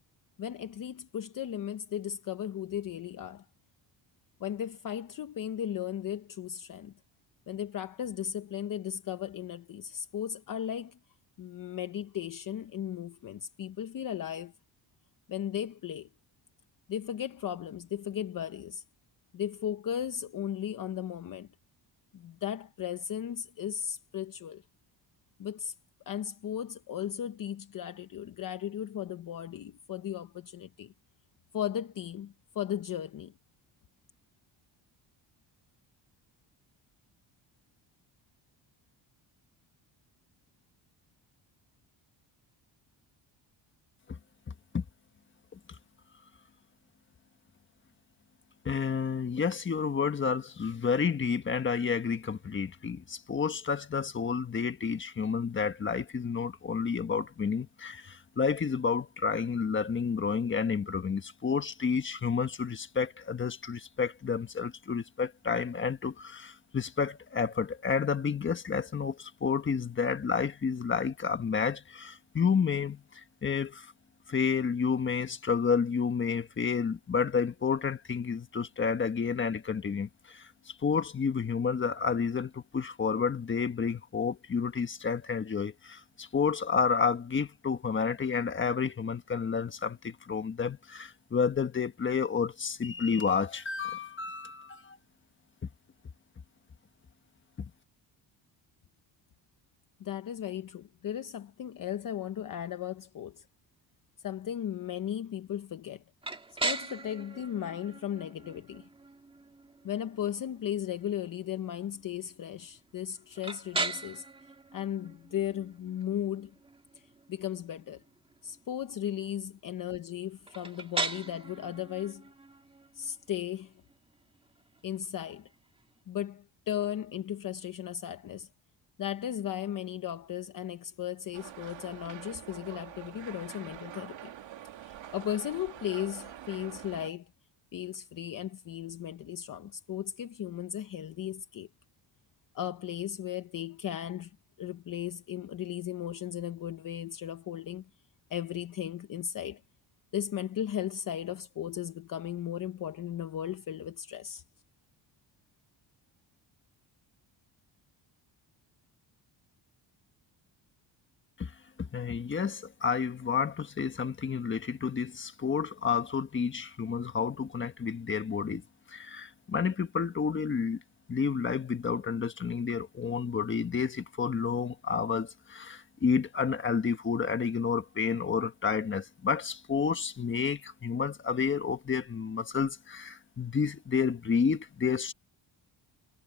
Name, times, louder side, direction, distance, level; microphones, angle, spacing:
voice 1, 0.4-3.4 4.4-6.9 7.5-11.0 11.4-14.5 15.3-16.1 16.9-18.8 19.3-21.5 22.1-24.6 25.4-25.8 26.1-30.9 31.5-33.3 100.0-103.5 104.2-106.0 106.6-108.9 109.8-114.3 114.7-116.5 117.3-118.0 118.4-122.2 122.9-123.7 124.8-125.5 126.1-128.5 129.0-134.3 134.8-137.3 137.7-141.7 142.5-147.9 148.3-149.6 150.1-154.4, left 10 dB, 45° left, 0.9 m, -36 dB
voice 2, 48.6-73.9 74.3-95.0 97.6-97.7 161.4-161.5 161.8-170.8 171.1-185.1, left 6 dB, 25° left, 1.4 m, -30 dB
sound 1, 106.2-126.0, right 3 dB, 10° right, 1.9 m, -40 dB
sound 2, 131.3-137.1, right 12 dB, 70° right, 2.3 m, -46 dB
cardioid pair, 170°, 46 cm